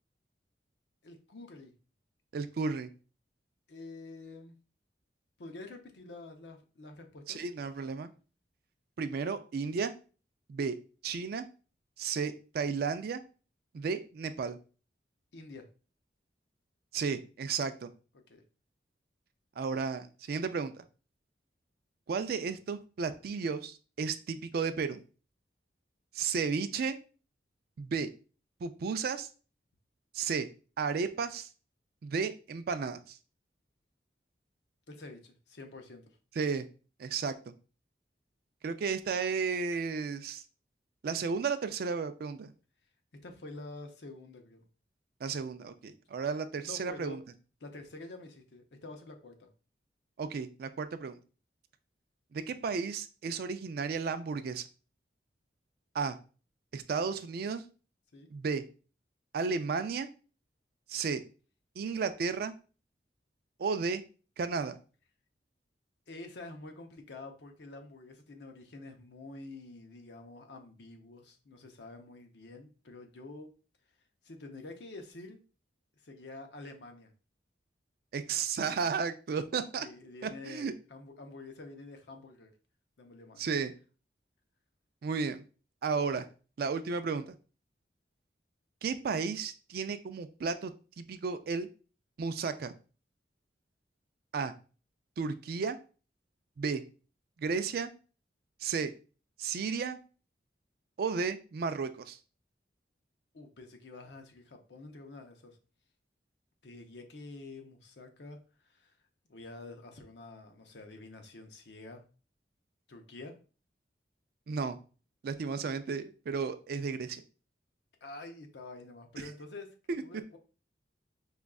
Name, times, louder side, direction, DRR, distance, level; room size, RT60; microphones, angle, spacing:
voice 1, 1.0-1.7 3.7-4.6 5.4-7.4 15.3-15.7 18.3-18.4 34.9-36.0 43.2-44.6 46.6-47.2 47.6-49.5 58.1-58.3 66.1-73.5 74.2-75.4 76.0-77.1 79.8-82.5 83.0-83.5 103.3-105.6 106.6-108.4 108.7-108.9 109.3-112.0 112.9-113.4 118.0-119.7 120.0-120.4, left 2 dB, 70° left, 5 dB, 0.6 m, -48 dB
voice 2, 2.3-2.9 7.3-8.1 9.0-9.9 10.5-10.8 11.0-11.5 12.0-13.2 13.7-14.6 16.9-17.9 19.6-20.8 22.1-25.0 26.1-27.0 27.8-28.1 28.6-29.3 30.1-30.5 30.8-31.5 32.0-33.2 36.4-36.6 37.0-37.5 38.6-40.4 41.0-42.5 45.2-47.2 50.2-51.2 52.3-54.6 55.9-56.2 56.7-57.6 58.3-58.6 59.3-60.1 60.9-61.2 61.8-62.5 63.6-64.0 64.4-64.8 78.1-79.9 80.2-80.7 83.4-83.7 85.0-85.4 85.8-86.2 86.6-87.3 88.8-91.7 92.2-92.7 94.3-94.5 95.2-95.8 96.6-96.8 97.4-97.9 98.6-98.9 99.4-100.0 101.0-102.2 114.5-114.8 115.2-117.2 119.9-120.0, right 5 dB, 55° right, 10 dB, 0.3 m, -33 dB
5.1 x 2.3 x 2.3 m, 0.36 s
head